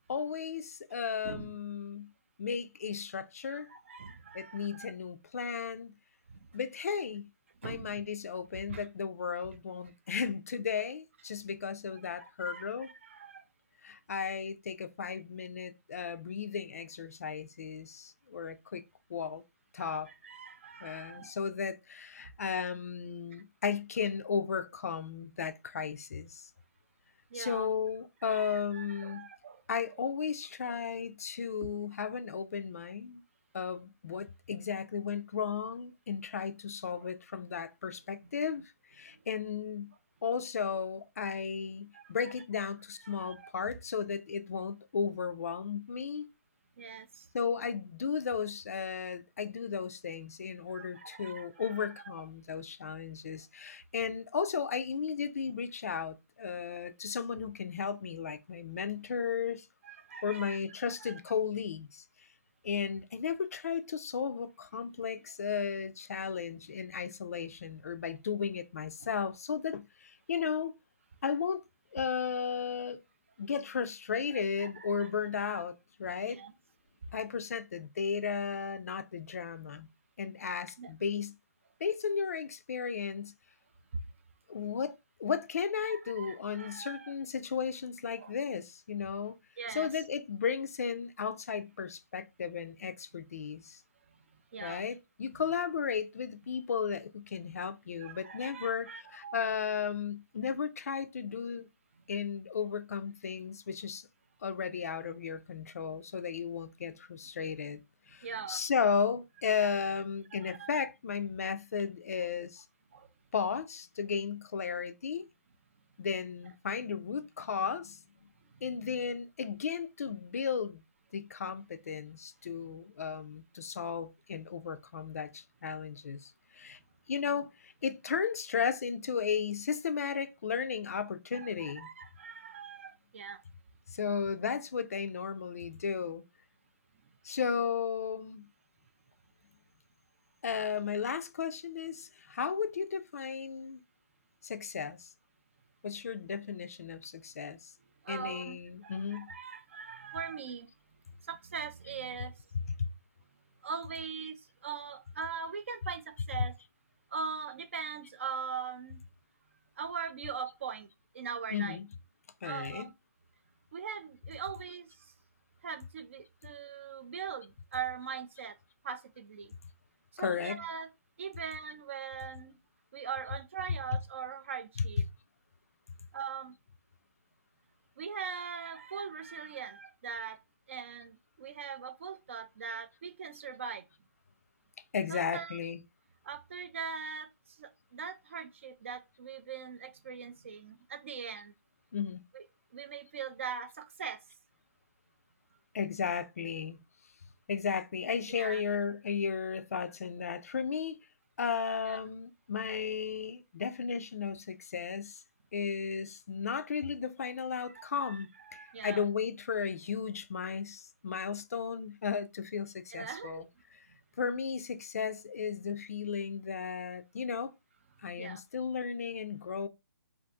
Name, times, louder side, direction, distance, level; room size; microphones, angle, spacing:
voice 1, 0.1-2.1 2.4-3.7 4.3-6.0 6.5-7.3 7.6-12.9 13.8-18.8 19.1-19.4 19.7-20.1 20.8-26.5 27.3-29.3 29.7-33.2 33.5-38.6 38.9-39.9 40.2-46.3 47.3-59.7 60.2-62.0 62.6-70.7 71.2-71.6 71.9-73.0 73.4-75.7 76.0-76.4 77.1-79.9 80.2-81.3 81.8-83.3 84.5-84.9 85.2-89.4 89.7-93.8 94.6-101.7 102.1-104.1 104.4-107.8 108.1-112.6 113.3-115.2 116.0-118.0 118.6-120.8 121.1-126.8 127.1-131.9 133.9-136.2 137.2-138.5 140.4-143.8 144.4-145.1 145.8-147.7 148.1-149.3 152.8-152.9 161.5-161.9 162.4-162.9 170.2-170.6 184.9-185.8 191.9-192.2 195.7-196.8 197.5-201.0 201.4-205.2 205.5-213.4 214.2-217.5 218.0-219.7, left 6 dB, 50° left, 0.4 m, -34 dB
voice 2, 3.5-4.9 6.3-6.4 7.6-8.0 8.7-8.8 12.2-13.4 19.8-21.3 27.3-27.7 28.3-29.6 29.9-30.0 30.7-30.8 36.9-37.1 38.2-38.3 39.1-39.2 41.9-42.1 43.0-43.5 46.8-47.3 50.7-52.1 59.8-60.6 61.0-61.2 69.0-69.1 74.3-75.1 75.4-75.6 76.2-76.5 80.8-80.9 83.9-84.0 85.9-87.1 88.2-88.3 89.6-89.9 94.5-94.8 95.3-95.4 98.0-99.4 108.2-108.6 109.6-109.7 110.3-110.7 112.2-112.3 112.9-113.1 131.3-133.4 148.0-148.6 148.8-150.7 151.2-152.3 153.6-156.6 157.1-159.0 159.8-160.9 161.1-161.8 162.4-162.9 163.7-165.1 165.6-168.6 168.8-169.5 170.1-170.9 171.2-172.6 172.9-175.0 176.1-176.6 178.0-180.4 180.7-183.9 185.1-185.6 186.2-191.5 192.3-192.4 192.7-194.2 198.4-198.6 201.9-202.0 207.6-209.0 212.9-213.5 218.2-218.4, right 6 dB, 40° right, 0.4 m, -41 dB
2.6 x 2.5 x 3.4 m
hypercardioid pair, 165°, 10 cm